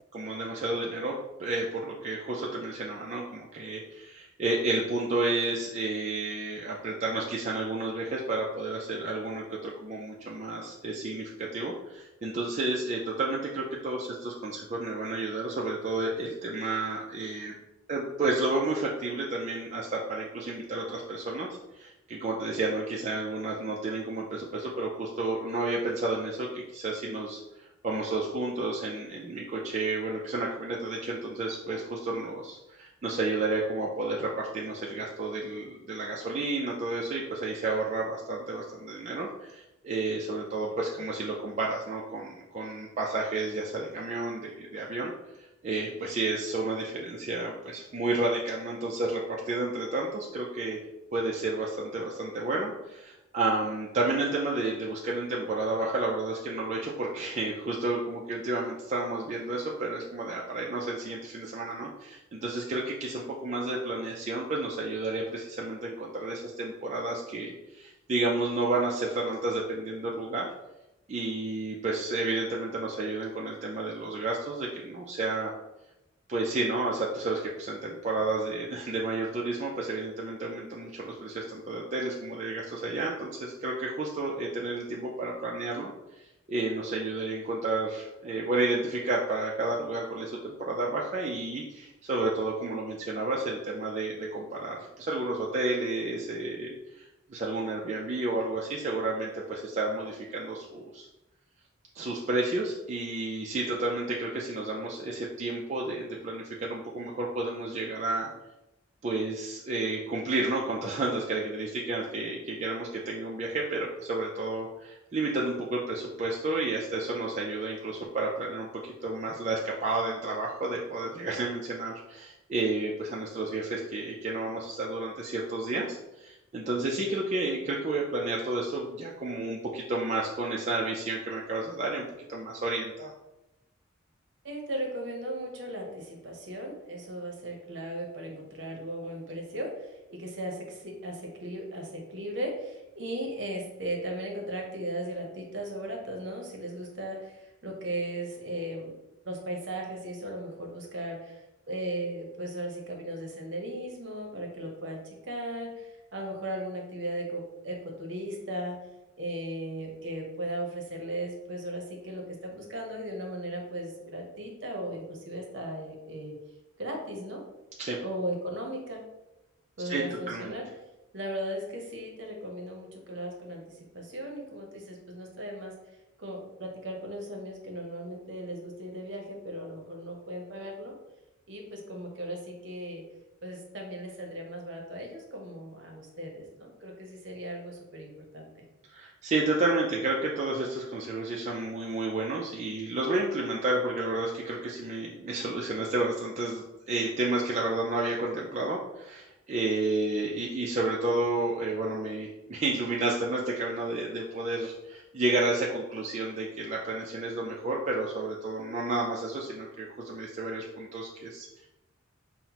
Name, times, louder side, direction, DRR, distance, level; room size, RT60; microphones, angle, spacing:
voice 1, 0.1-17.5 17.9-21.5 21.7-45.1 45.4-50.8 51.1-70.5 71.1-75.5 76.3-85.9 86.5-101.1 101.9-108.3 109.0-133.1 167.8-168.0 169.9-170.5 188.9-211.7, right 2 dB, 35° right, -3 dB, 0.4 m, -31 dB
voice 2, 134.4-148.9 149.2-158.8 159.2-166.4 166.8-167.4 168.0-169.0 169.8-170.6 171.1-175.8 176.2-181.0 181.5-183.0 183.4-188.6, right 1 dB, 65° right, 2 dB, 0.8 m, -37 dB
5.6 x 2.1 x 2.8 m, 0.94 s
head